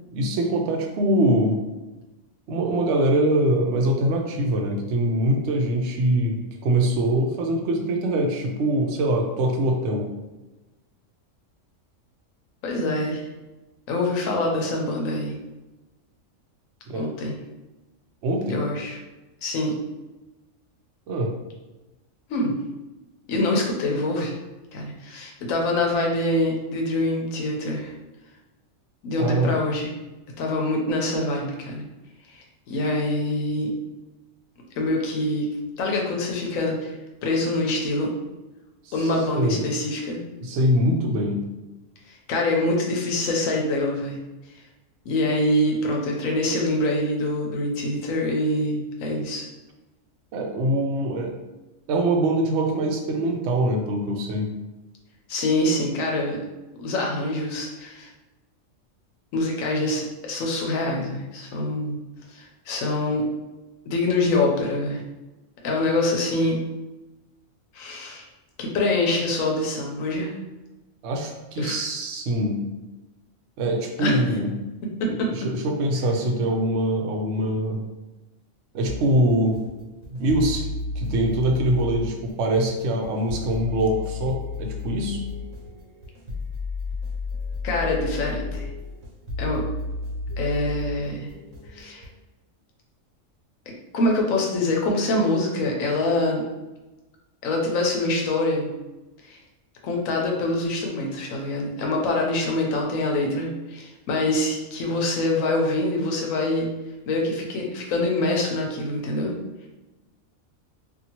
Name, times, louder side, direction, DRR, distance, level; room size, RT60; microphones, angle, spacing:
voice 1, 0.1-1.6 2.5-10.1 16.9-17.1 18.2-18.6 21.1-21.3 29.2-29.5 38.9-39.7 40.4-41.4 50.3-51.3 51.9-54.5 71.0-72.6 73.6-74.5 75.0-77.8 78.7-79.6 80.1-80.7 81.0-85.2, right 1 dB, 65° right, 2 dB, 0.8 m, -23 dB
voice 2, 12.6-13.2 13.9-15.4 16.9-17.3 18.5-19.0 19.4-19.8 22.3-22.5 23.3-24.3 24.7-27.9 29.0-29.9 30.4-31.8 32.3-33.7 34.8-35.5 35.8-36.9 37.2-38.1 38.9-40.2 42.1-44.2 45.1-49.4 55.3-56.4 56.8-58.1 59.3-62.0 62.3-63.2 63.9-65.0 65.6-66.6 67.7-68.3 68.6-70.3 71.6-71.8 74.0-74.2 75.0-75.3 87.6-88.7 89.4-89.6 90.4-91.3 91.7-92.0 93.9-96.4 97.4-98.7 99.3-99.4 99.8-106.7 107.1-109.3, left 2 dB, 80° left, 0 dB, 1.1 m, -25 dB
sound 1, 78.8-92.1, left 3 dB, 85° right, 1.0 m, -33 dB
2.7 x 2.5 x 2.8 m, 1.1 s
omnidirectional pair, 1.4 m